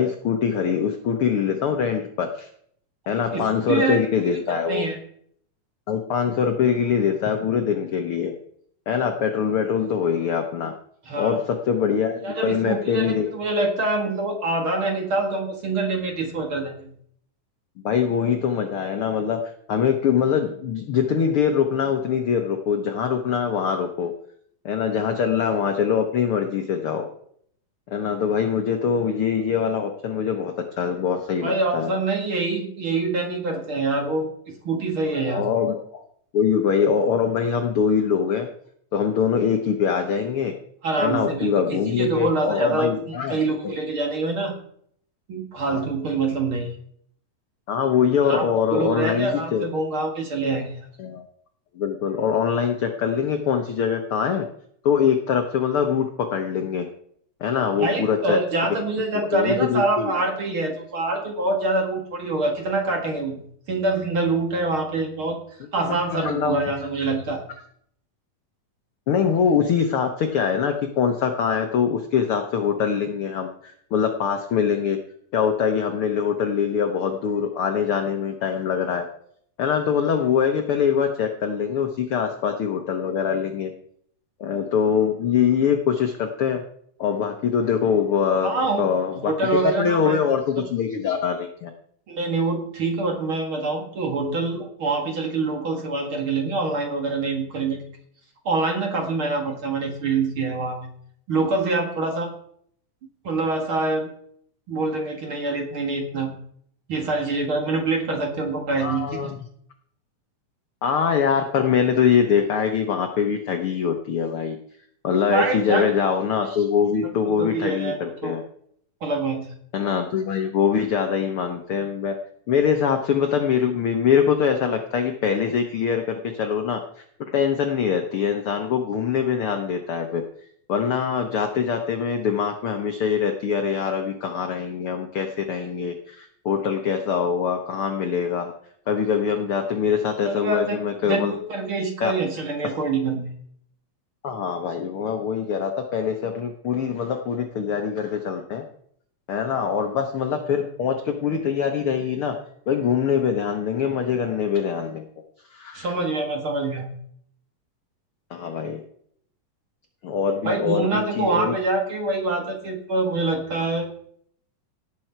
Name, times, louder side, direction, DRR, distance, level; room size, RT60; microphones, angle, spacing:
voice 1, 0.0-2.5 3.1-4.9 5.9-8.3 8.9-10.7 11.2-13.3 17.8-24.1 24.6-27.0 27.9-31.9 35.1-36.0 36.3-38.5 38.9-40.5 41.0-43.4 43.6-43.7 45.7-45.8 47.7-49.6 51.0-51.2 51.8-54.4 54.8-56.9 57.4-58.4 59.3-60.2 65.9-66.6 69.1-75.0 75.3-79.1 79.6-83.7 84.4-86.6 87.0-88.5 88.8-91.7 108.8-109.4 110.8-114.6 115.0-118.4 119.7-122.1 122.5-126.8 127.2-130.2 130.7-138.5 138.9-141.3 142.0-142.1 144.2-148.6 149.3-152.4 152.7-155.0 155.5-155.9 158.3-158.8 160.0-161.5, left 7 dB, 75° left, 5 dB, 1.2 m, -23 dB
voice 2, 3.3-4.1 4.3-5.0 11.1-11.4 12.2-16.9 31.4-35.4 40.8-44.5 45.3-46.7 48.2-48.5 48.7-50.8 57.8-63.4 63.7-65.4 65.7-67.4 88.4-88.9 89.2-90.2 92.1-97.8 98.5-100.9 101.3-102.3 103.2-104.1 104.7-106.3 106.9-109.3 115.3-115.9 117.0-117.1 117.4-118.4 119.0-119.5 140.2-143.3 155.7-156.9 160.4-163.9, right 3 dB, 45° right, 2 dB, 2.2 m, -25 dB
17.5 x 7.8 x 4.5 m, 0.65 s
omnidirectional pair, 3.9 m